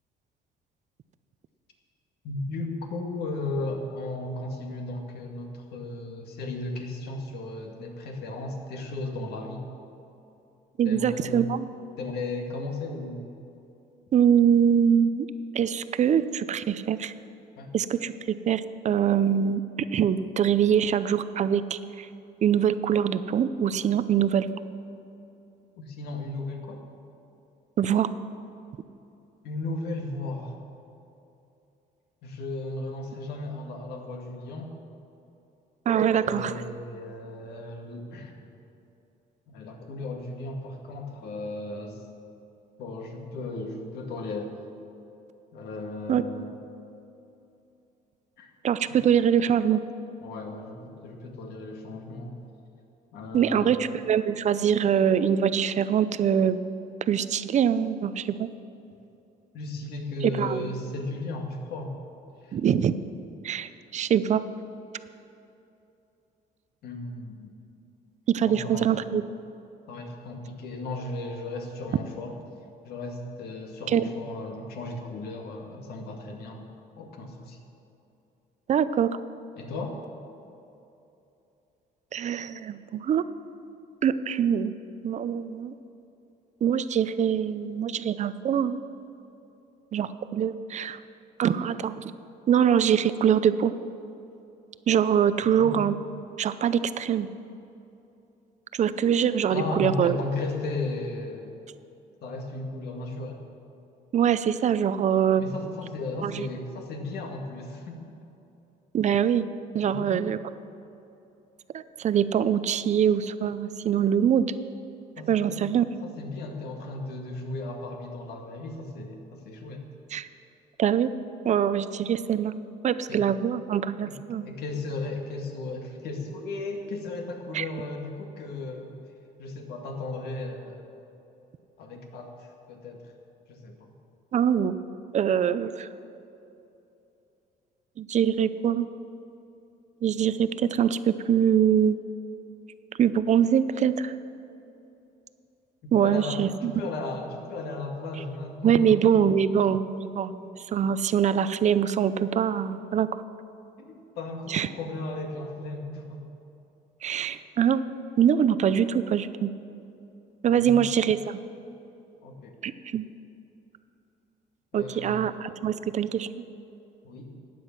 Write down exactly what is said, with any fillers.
Du coup, euh, on continue donc euh, notre euh, série de questions sur euh, les préférences des choses dans la vie. T'aimerais, Exactement. t'aimerais commencer ou... Hum, est-ce que tu préfères, Ouais. est-ce que tu préfères euh, te réveiller chaque jour avec une nouvelle couleur de peau ou sinon une nouvelle Ou sinon, une nouvelle quoi? voix? Une nouvelle voix. Je ne renoncerai jamais à la, à la voix du lion. Ah ouais, d'accord. Et euh, la couleur du lion, par contre, euh, bon, je peux, je peux tolérer. Ouais. Euh, Alors tu peux tolérer le changement. ouais, ouais, je peux, je peux tolérer le changement. Mais en vrai, tu Euh, peux même choisir euh, une voix différente, euh, plus stylée, hein. Alors, je sais pas. Plus stylé Je sais pas. que celle du lion, tu crois? Je sais pas. Hmm. Il fallait Bon, ça va choisir être, entre les deux. ça va être compliqué. Non, je vais, je reste sur mon choix. Je reste euh, sur mon Ok. choix. Donc, changer de couleur, euh, ça me va très bien. Aucun souci. D'accord. Et toi? Moi, moi, moi, moi, je dirais, moi, je dirais la voix, hein. Genre couleur. Ah, attends. Non, genre, j'irais couleur de peau. Genre, euh, toujours, hein, genre, pas l'extrême. Tu vois ce que je veux dire? Genre, des Ah, couleurs. donc, euh, donc rester, ça reste une couleur naturelle. Ouais, c'est ça, genre. euh, Mais ça, ça, ça, c'est, ça, orangé. c'est, ça, c'est bien en plus. Ben oui. Genre, euh, le- ça dépend où tu y es ou soit, sinon le mood. Je sais Ça, pas, c'est, j'en ça, sais c'est, rien. ça, c'est bien. Tu es en train de, de jouer à Barbie dans la vraie vie. Ça, c'est, ça, c'est chouette. T'as vu? Ouais, ouais, je dirais celle-là. Ouais, parce que Et, la voix, on parle à et, ça. et quelle serait, quelle serait, quelle serait, quelle serait ta couleur euh, du coup que, je sais pas, t'attendrais euh, avec hâte, peut-être. Je sais pas. Ah non. Euh, je dirais quoi? Je dirais peut-être un petit peu plus, plus bronzé, peut-être. Tu peux aller à Ouais, je la, dirais ça. tu peux aller à, tu peux aller à la plage Ouais, maintenant. mais bon, mais bon, mais bon. Ça, si on a la flemme ou ça, on peut pas. Voilà quoi. T'as un gros problème avec la flemme, toi. Hein? Non, non, pas du tout, pas du tout. Bah, vas-y, moi je dirais ça. Ok. Ok, ah, Euh, attends, est-ce que t'as une question? oui.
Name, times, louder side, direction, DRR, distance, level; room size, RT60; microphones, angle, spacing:
voice 1, 2.2-9.7 10.8-11.4 12.0-13.3 17.6-17.7 25.8-26.8 29.4-30.6 32.2-34.7 36.1-38.4 39.5-42.1 42.8-44.6 45.5-46.5 48.4-48.5 50.2-52.4 53.1-53.9 59.5-62.0 62.4-62.6 66.8-67.5 68.5-69.0 69.9-72.4 72.8-76.7 77.0-77.6 79.6-80.0 95.6-95.8 99.5-101.5 102.2-103.4 105.4-108.0 109.8-110.3 115.2-115.6 116.0-119.8 123.1-123.3 124.1-129.0 129.4-130.9 131.8-133.1 133.5-133.9 145.8-149.3 153.8-156.3 160.6-160.8 162.2-162.6 164.7-165.3 167.0-167.4, left 2 dB, 70° left, 3 dB, 1.9 m, -35 dB
voice 2, 10.8-11.6 14.1-15.3 15.5-17.1 17.7-19.6 19.9-22.1 22.4-24.5 27.8-28.1 35.9-36.6 46.1-46.2 48.6-49.8 53.3-56.6 57.1-58.5 60.4-60.7 62.5-62.9 63.4-64.4 68.3-69.2 73.9-74.1 78.7-79.2 82.1-83.2 84.0-84.7 85.0-85.7 86.6-88.8 89.9-91.0 91.4-92.1 92.5-93.7 94.9-95.9 96.4-97.3 98.7-100.2 104.1-105.4 106.2-106.5 108.9-109.4 109.7-110.4 111.7-114.5 115.3-115.9 120.1-120.3 120.8-121.1 121.4-124.6 127.5-127.6 134.3-134.8 135.1-135.9 138.0-138.9 140.0-142.0 143.0-144.1 145.9-146.7 148.6-153.2 154.5-154.7 157.0-157.8 158.2-159.5 160.4-161.4 162.6-163.1 164.7-166.3, right 8 dB, 45° right, 13 dB, 0.6 m, -23 dB
14.5 x 9.5 x 6.0 m, 2.8 s
cardioid pair, 110°, 17 cm